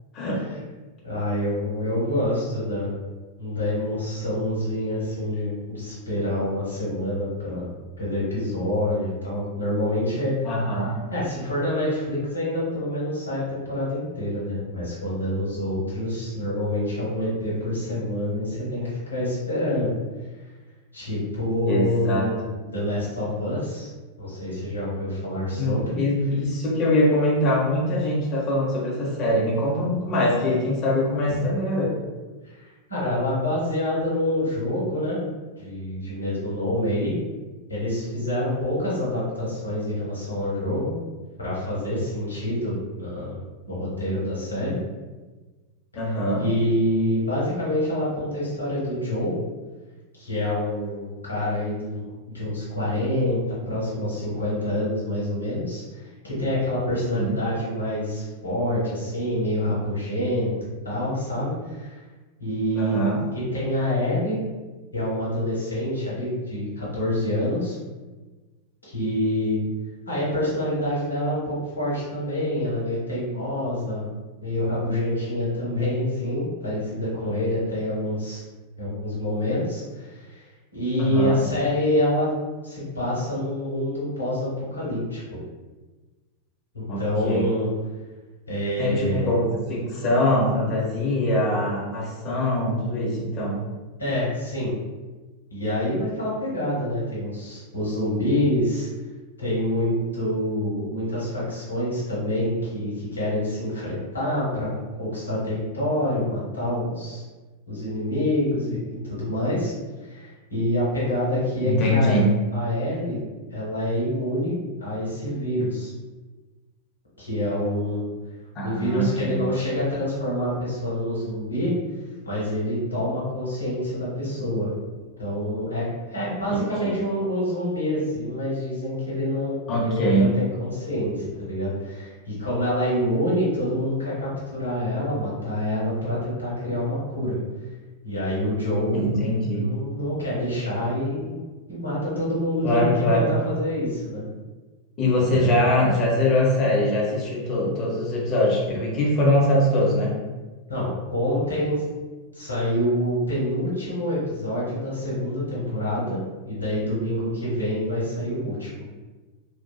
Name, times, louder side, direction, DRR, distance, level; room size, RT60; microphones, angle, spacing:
voice 1, 1.0-2.9 3.4-7.7 8.0-10.4 11.1-19.9 20.9-23.9 24.2-26.0 31.3-31.4 32.4-35.2 35.6-37.1 37.7-40.9 41.4-43.4 43.7-44.7 46.4-49.3 50.2-60.5 60.8-62.0 62.4-63.0 63.3-64.4 64.9-67.8 68.9-69.6 70.1-74.1 74.4-78.4 78.8-80.4 80.7-82.3 82.6-85.2 86.7-87.7 88.5-89.3 94.0-94.7 95.5-98.9 99.4-104.7 105.0-107.2 107.7-109.7 110.0-112.2 112.5-113.2 113.5-115.9 117.2-118.0 118.6-121.7 122.2-124.7 125.2-137.4 138.0-139.1 139.5-141.4 141.7-142.8 143.1-144.3 145.2-145.6 150.7-151.8 152.3-156.2 156.4-158.8, left 1 dB, 80° left, -7 dB, 1.1 m, -26 dB
voice 2, 10.4-10.9 21.6-22.3 25.5-31.9 46.0-46.5 57.1-57.4 62.8-63.2 81.0-81.4 86.9-87.5 88.8-93.7 111.6-112.3 118.5-119.5 126.5-127.0 129.7-130.3 138.9-139.7 142.6-143.3 145.0-150.1, left 1 dB, 35° left, -4 dB, 0.7 m, -23 dB
2.6 x 2.2 x 2.3 m, 1.2 s
figure-of-eight pair, 90°, 0 cm